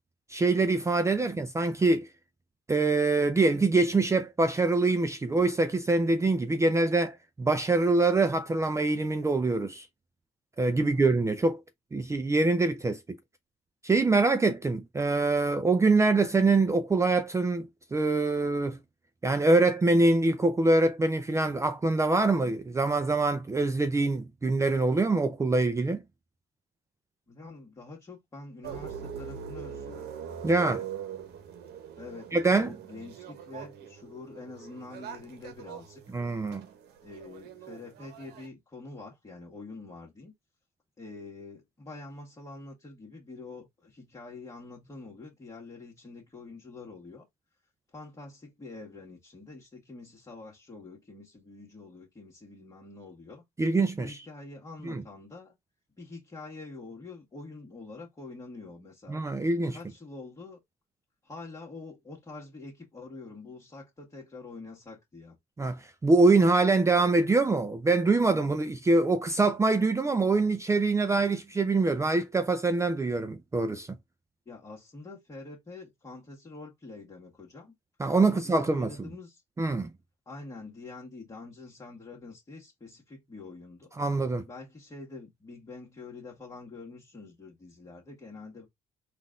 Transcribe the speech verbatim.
şeyleri ifade ederken sanki e, diyelim ki geçmiş hep başarılıymış gibi. Oysa ki sen dediğin gibi genelde başarıları hatırlama eğiliminde oluyoruz e, gibi görünüyor. Çok yerinde bir tespit. Şeyi merak ettim. E, o günlerde senin okul hayatın e, yani öğretmenin, ilkokul öğretmenin filan aklında var mı? Zaman zaman özlediğin günlerin oluyor mu okulla ilgili? Hocam daha çok ben üniversite tarafını özlüyorum. Ya Evet, neden? o gençlik ve şuur en azından yerinde birazcık. Hmm. Ee, F R P diye bir konu var, yani oyun var diyeyim. Ee, bayağı masal anlatır gibi biri o hikayeyi anlatan oluyor, diğerleri içindeki oyuncular oluyor. Fantastik bir evren içinde işte kimisi savaşçı oluyor, kimisi büyücü oluyor, kimisi bilmem ne oluyor. Bu İlginçmiş. hikayeyi Hmm. anlatan da bir hikaye yoğuruyor, oyun olarak oynanıyor mesela. Ha, ilginçmiş. Kaç yıl oldu? Hala o o tarz bir ekip arıyorum. Bulsak da tekrar oynasak diye. Ha, bu oyun halen devam ediyor mu? Ben duymadım bunu. İki, o kısaltmayı duydum ama oyunun içeriğine dair hiçbir şey bilmiyordum. Ha, ilk defa senden duyuyorum doğrusu. Ya aslında F R P Fantasy Roleplay demek hocam. Ha, onun Bizim kısaltılması. oynadığımız Hmm, aynen D and D, Dungeons and Dragons diye spesifik bir oyundu. anladım. Belki şeyde Big Bang Theory'de falan görmüşsünüzdür dizilerde. Genelde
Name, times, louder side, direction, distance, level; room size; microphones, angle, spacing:
voice 1, 0.3-2.1 2.7-9.9 10.6-11.6 11.9-13.0 13.8-18.8 19.2-26.0 30.4-30.8 32.3-32.7 36.1-36.6 53.6-54.2 54.8-55.0 59.1-59.8 65.6-74.0 78.0-79.1 79.6-79.9 84.0-84.5, right 3 dB, 15° right, 0.5 m, -24 dB
voice 2, 1.2-1.5 10.8-11.0 27.3-30.1 30.6-30.9 32.0-36.0 37.0-40.3 41.0-47.2 47.9-53.4 54.0-55.5 56.0-59.2 59.7-60.6 61.2-65.3 74.4-77.7 78.2-79.4 80.2-83.9 84.5-88.7, left 3 dB, 20° left, 1.6 m, -46 dB
sound 1, 28.6-38.5, right 8 dB, 75° right, 1.0 m, -42 dB
3.9 x 2.5 x 3.7 m
cardioid pair, 110°, 17 cm